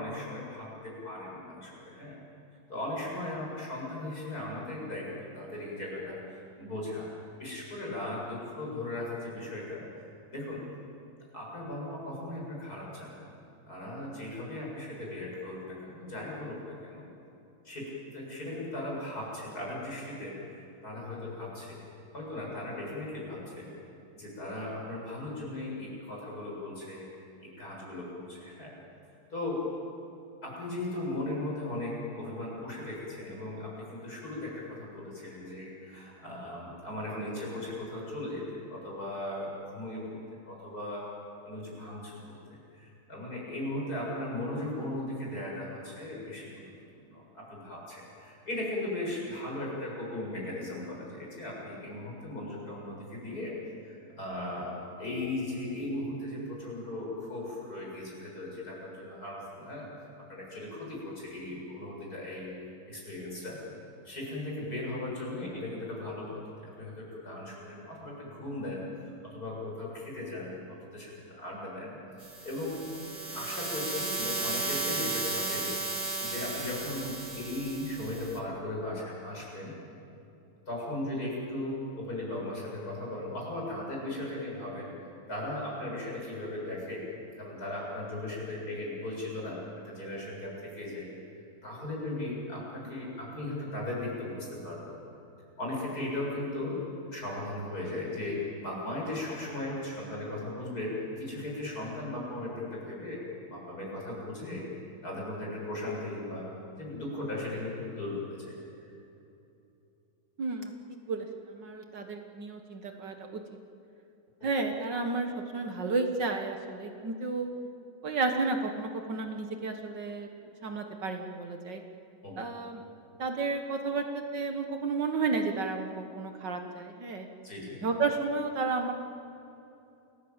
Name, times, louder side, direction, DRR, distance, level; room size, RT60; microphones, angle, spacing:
voice 1, 0.0-2.2 2.7-7.1 7.4-10.6 11.3-13.3 13.6-17.1 17.6-21.8 22.1-23.7 24.1-28.7 29.3-29.7 30.4-40.2 40.5-41.1 41.4-42.2 42.5-46.5 46.9-53.6 53.8-59.9 60.3-63.6 64.0-72.0 72.4-72.8 73.3-75.7 76.2-79.8 80.7-84.9 85.3-87.1 87.4-91.1 91.6-95.0 95.6-96.8 97.1-103.2 103.5-104.6 105.0-106.5 106.8-108.9 122.2-122.4 127.4-127.8, left 1 dB, 45° left, -3 dB, 7.8 m, -37 dB
sound 1, 72.2-78.4, right 3 dB, 35° right, 2.8 m, -34 dB
voice 2, 110.4-113.4 114.4-117.5 118.0-120.3 120.6-121.8 122.4-122.8 123.2-127.3 127.8-128.9, right 3 dB, 60° right, 5 dB, 2.0 m, -32 dB
28.5 x 19.0 x 9.0 m, 2.8 s
omnidirectional pair, 2.2 m